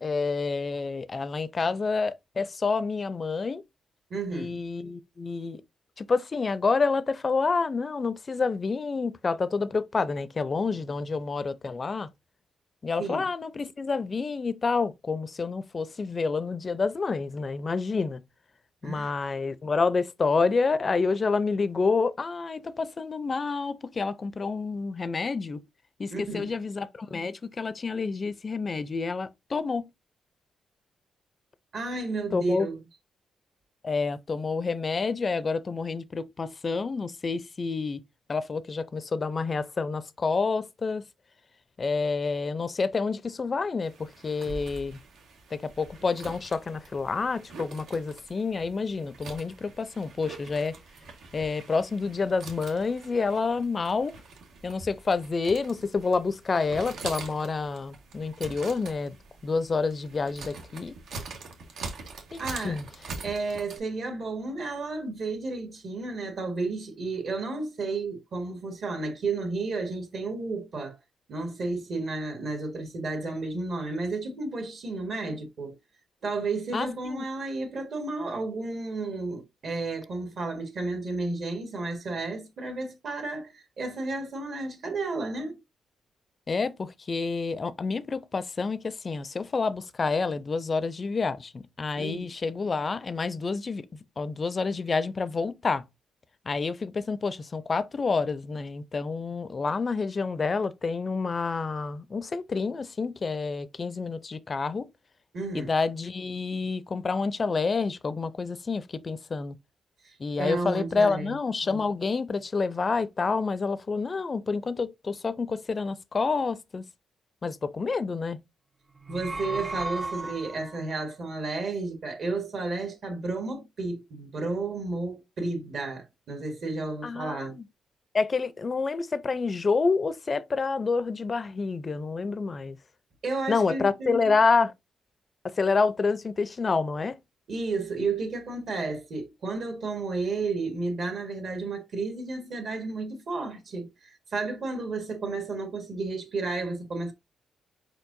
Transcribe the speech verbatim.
Eh, lá em casa é só a minha mãe Uhum. e e, tipo assim, agora ela até falou: "Ah, não, não precisa vim", porque ela tá toda preocupada, né, que é longe da onde eu moro até lá. E ela falou: Sim. "Ah, não precisa vim e tal", como se eu não fosse vê-la no Dia das Mães, né, imagina. Mas, moral da história, aí hoje ela me ligou: "Ai, tô passando mal", porque ela comprou um remédio e esqueceu de Uhum. avisar para o médico que ela tinha alergia a esse remédio, e ela tomou. Ai, meu Tomou Deus. é, tomou o remédio, aí agora eu tô morrendo de preocupação, não sei se ela falou que já começou a dar uma reação nas costas, eh, eu não sei até onde que isso vai, né, porque daqui a pouco pode dar um choque anafilático, alguma coisa assim, aí imagina, eu tô morrendo de preocupação, poxa, já é é próximo do Dia das Mães e ela mal, eu não sei o que fazer, não sei se eu vou lá buscar ela, porque ela mora no interior, né, duas horas de viagem daqui. Ah, Enfim. eh, seria bom ela ver direitinho, né, talvez e eu não sei como funciona, aqui no Rio a gente tem o UPA, não sei se na nas outras cidades é o mesmo nome, mas é tipo um postinho médico. Talvez Ah, seja bom sim. ela ir pra tomar algum, eh, como fala, medicamento de emergência, um SOS, pra ver se para essa reação alérgica dela, né. É, porque a a minha preocupação é que, assim, ó, se eu for lá buscar ela é duas horas de viagem, aí Hum. chego lá, é mais duas de vi ó, duas horas de viagem pra voltar. Aí eu fico pensando: "Poxa, são quatro horas", né, então, lá na região dela tem uma um centrinho, assim, que é quinze minutos de carro, e Uhum. dá de comprar um antialérgico, alguma coisa assim, eu fiquei pensando. E aí eu É um falei pra ela: "Não, chama antialérgico. alguém pra te levar e tal", mas ela falou: "Não, por enquanto eu tô só com coceira nas costas", mas eu tô com medo, né. Você falou sobre essa reação alérgica, eu sou alérgica a bromopi bromoprida, não sei se você já ouviu Ah, falar. é aquele não lembro se é pra enjoo ou se é pra dor de barriga, não lembro mais. Eu acho Não, é que pra ele tem acelerar acelerar o trânsito intestinal, não é? Isso, e o que que acontece? Quando eu tomo ele, me dá, na verdade, uma crise de ansiedade muito forte. Sabe quando você começa a não conseguir respirar e você começa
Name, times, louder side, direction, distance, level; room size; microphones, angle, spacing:
voice 1, 0.0-3.6 4.3-5.6 6.0-12.1 12.8-18.2 18.8-25.6 26.0-29.9 32.3-32.7 33.8-38.0 38.3-41.1 41.8-45.0 45.5-50.7 51.3-54.1 54.6-59.1 59.4-60.9 62.3-62.8 76.7-77.2 86.5-93.9 94.2-95.8 96.5-104.9 105.5-109.5 110.2-116.8 117.4-118.4 127.0-127.6 128.1-132.8 133.5-134.7 135.4-137.2, left 4 dB, 35° left, 0.4 m, -28 dB
voice 2, 4.1-4.6 13.0-13.3 18.8-19.1 26.1-26.5 31.7-32.8 62.4-62.8 63.2-71.0 71.3-75.8 76.2-85.6 92.0-92.2 105.3-105.7 110.0-111.3 111.7-111.8 119.1-127.5 133.2-134.3 137.5-147.1, right 3 dB, 60° right, 1.5 m, -32 dB
sound 1, 43.8-63.8, right 3 dB, 85° right, 1.2 m, -44 dB
sound 2, 119.0-120.9, right 2 dB, 25° right, 0.4 m, -34 dB
4.6 x 4.5 x 2.5 m
cardioid pair, 110°, 0 cm